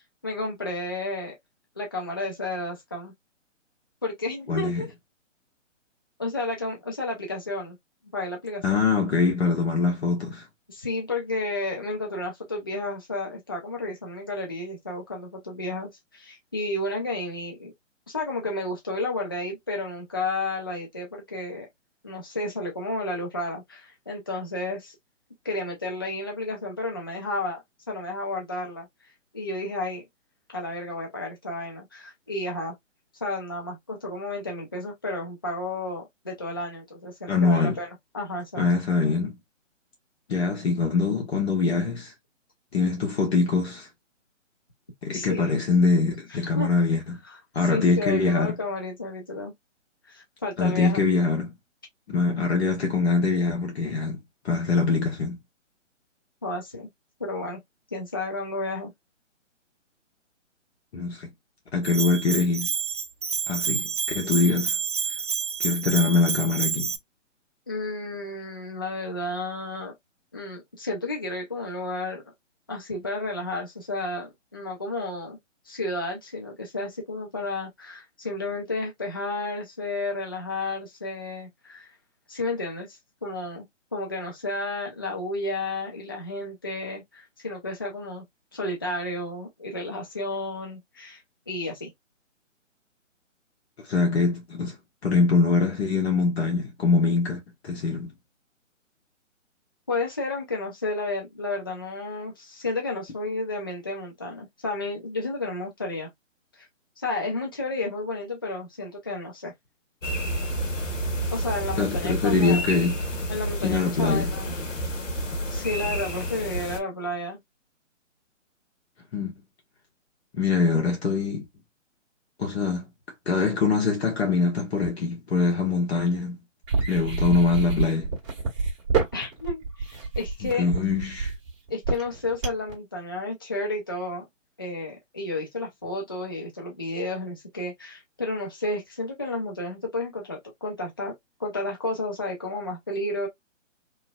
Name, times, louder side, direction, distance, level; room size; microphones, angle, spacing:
voice 1, 0.2-1.3 1.8-3.1 4.0-4.9 6.2-7.8 8.1-8.8 10.7-17.7 18.1-21.7 22.0-25.0 25.4-27.6 27.9-28.9 29.3-30.0 30.5-32.7 33.2-38.6 45.1-45.6 46.6-46.7 47.3-47.4 47.7-49.5 50.1-51.0 56.4-56.9 57.2-57.6 57.9-58.9 67.7-69.9 70.3-72.2 72.7-75.4 75.7-81.9 82.3-83.6 83.9-88.2 88.5-91.2 91.5-91.9 99.9-106.1 106.6-106.7 107.0-109.5 111.3-112.6 113.3-114.6 115.5-117.4 129.1-130.7 131.7-134.3 134.6-141.1 141.4-143.3, left 2 dB, 20° left, 0.4 m, -32 dB
voice 2, 4.5-4.8 8.6-10.4 37.3-37.8 38.6-39.4 40.3-42.1 42.7-43.9 45.0-47.0 47.5-48.5 50.6-51.5 52.1-55.4 60.9-61.3 61.7-62.7 63.5-64.8 65.6-66.9 93.8-94.7 95.0-98.1 111.8-113.0 113.6-114.3 119.1-119.3 120.3-121.5 122.4-122.9 123.3-126.4 126.9-128.1 130.4-131.3, left 4 dB, 55° left, 1.2 m, -23 dB
Bell, 61.8-67.0, right 7 dB, 45° right, 0.5 m, -29 dB
sound 1, 110.0-116.8, equal, 75° left, 1.0 m, -30 dB
sound 2, 126.6-132.7, right 4 dB, 20° right, 1.4 m, -27 dB
3.0 x 2.6 x 2.2 m
figure-of-eight pair, 140°, 38 cm